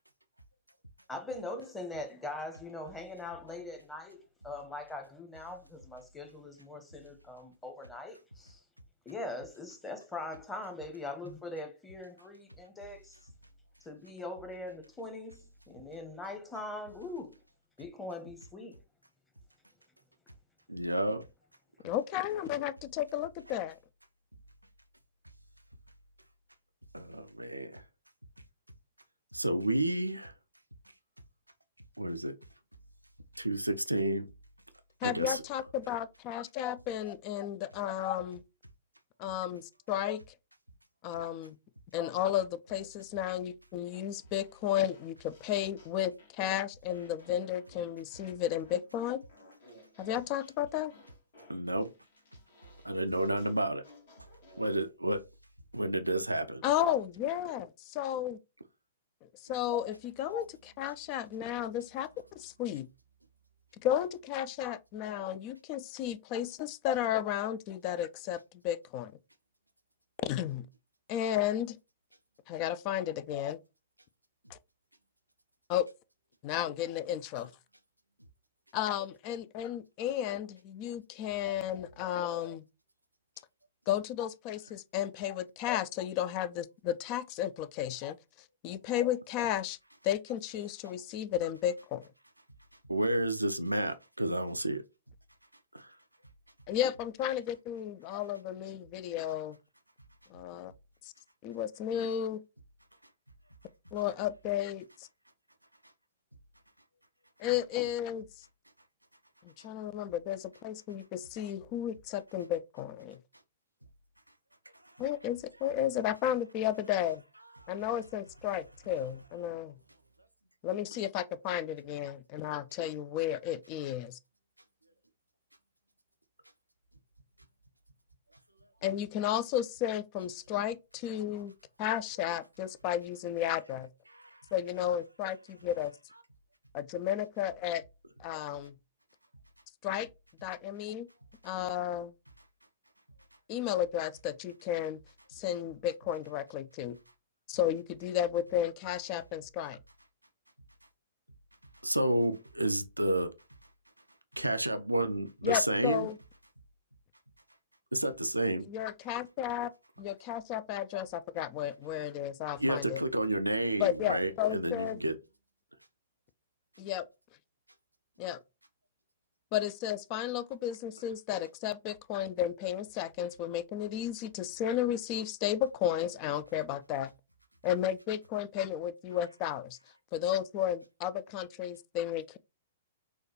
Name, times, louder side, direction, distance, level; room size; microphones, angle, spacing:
voice 1, 1.1-8.6 9.0-13.2 13.8-17.4 17.8-18.8, left 2 dB, 10° left, 1.0 m, -42 dB
voice 2, 20.7-21.3 26.9-27.8 29.3-30.3 32.0-32.4 33.3-34.3 35.0-35.4 51.5-51.9 52.8-53.8 54.6-55.2 55.7-56.6 92.9-94.8 95.7-95.9 117.6-117.8 134.1-134.4 151.8-153.3 154.3-156.1 157.9-158.7 162.6-165.2, right 1 dB, 90° right, 0.4 m, -30 dB
voice 3, 21.8-23.8 35.0-38.4 39.2-40.2 41.0-41.6 41.9-49.2 50.0-50.9 56.6-58.4 59.5-62.9 63.8-69.1 70.2-70.7 71.1-71.8 72.5-73.6 74.5-74.6 75.7-75.9 76.4-77.5 78.7-82.6 83.9-88.2 88.6-89.8 90.0-92.0 96.7-99.6 100.3-100.7 101.4-102.4 103.9-105.1 107.4-108.3 109.4-113.2 115.0-117.2 117.7-119.8 120.6-124.2 128.8-131.5 131.8-133.9 134.5-135.9 136.7-137.8 138.2-138.7 139.8-140.1 140.4-141.1 141.4-142.1 143.5-145.0 145.3-147.0 147.5-149.8 155.4-156.2 158.7-159.7 160.0-163.0 163.8-165.0 166.8-167.1 168.2-168.4 169.5-177.1 177.6-179.8 180.1-182.4, left 11 dB, 35° left, 0.3 m, -33 dB
sound 1, 44.0-46.4 46.9-54.9, left 2 dB, 60° left, 1.6 m, -58 dB
6.3 x 2.3 x 3.0 m
figure-of-eight pair, 110°, 0 cm